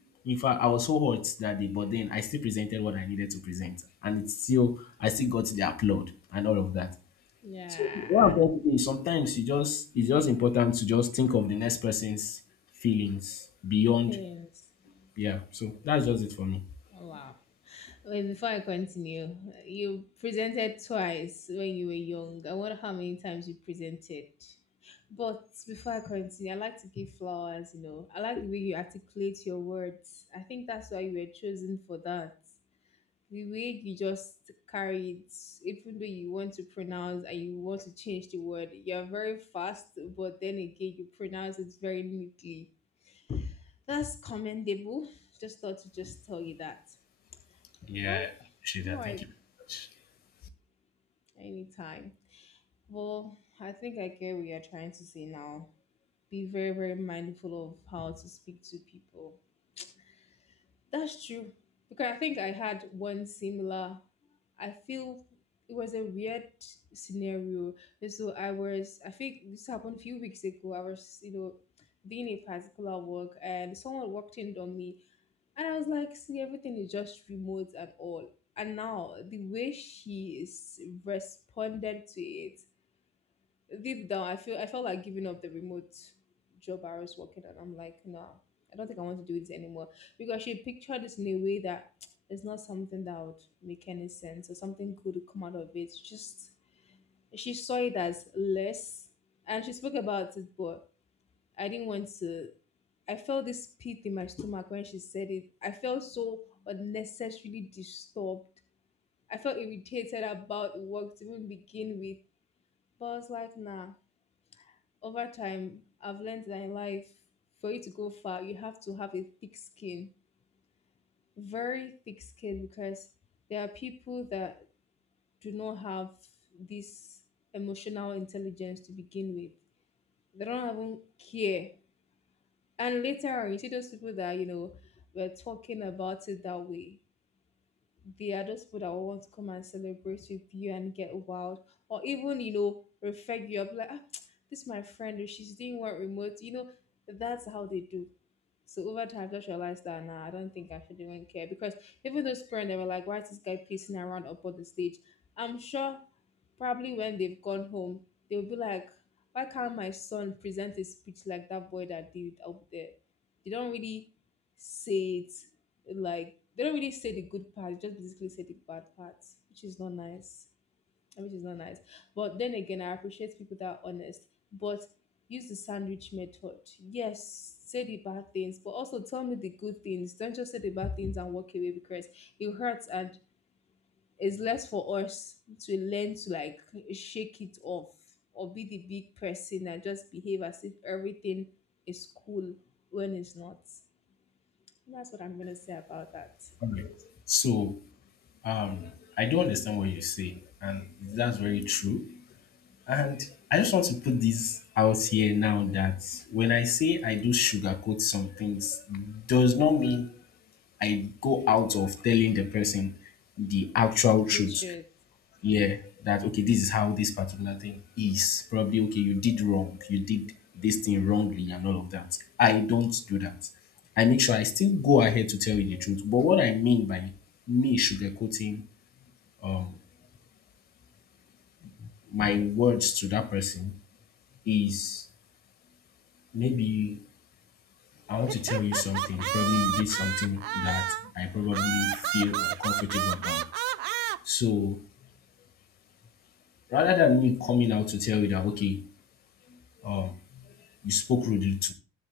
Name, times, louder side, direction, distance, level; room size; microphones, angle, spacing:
voice 1, 0.2-3.8 4.0-6.9 7.8-12.4 12.8-14.2 15.2-16.6 47.9-48.3 48.6-49.2 49.7-49.9 196.6-196.9 197.3-197.8 198.4-202.2 202.9-210.1 210.8-212.9 213.4-214.6 215.4-222.1 222.4-223.3 224.0-227.1 227.5-228.6 229.4-229.7 232.1-233.7 234.4-235.0 236.3-237.0 238.1-240.9 241.1-243.4 244.3-244.8 246.7-248.8 249.8-250.1 250.8-251.7, left 8 dB, 65° left, 1.6 m, -27 dB
voice 2, 7.4-8.4 14.1-14.7 16.9-17.4 17.6-24.6 24.8-32.3 33.3-34.3 34.7-42.7 43.0-46.8 48.0-48.3 48.8-49.2 51.4-52.6 52.9-55.7 56.3-58.8 59.1-59.3 59.8-60.3 60.9-61.5 62.0-64.0 64.6-65.2 65.7-71.5 72.0-74.9 75.6-78.3 78.6-82.5 83.7-86.1 86.6-88.4 88.7-91.8 92.3-93.3 93.6-96.5 96.8-97.0 97.3-99.1 99.5-100.8 101.6-102.5 103.1-108.4 109.3-112.2 113.0-113.9 114.5-114.7 115.0-117.1 117.6-119.3 119.5-120.1 121.4-123.1 123.5-124.7 125.4-126.1 126.5-127.2 127.5-129.5 130.3-131.7 132.8-134.7 135.1-137.0 138.0-141.6 141.9-144.2 144.5-146.8 147.1-148.1 148.7-156.0 156.6-158.0 158.3-158.9 159.3-162.9 163.4-164.1 164.6-165.5 165.9-166.3 166.6-170.4 171.2-174.2 174.5-174.9 175.3-183.2 184.2-187.8 188.3-191.4 191.9-192.6 192.9-193.6 194.9-196.8 214.3-214.8 231.8-231.9, left 6 dB, 40° left, 1.0 m, -37 dB
sound 1, 238.3-241.1 241.5-244.2, right 17 dB, 85° right, 0.6 m, -30 dB
20.0 x 7.8 x 2.2 m
cardioid pair, 110°, 17 cm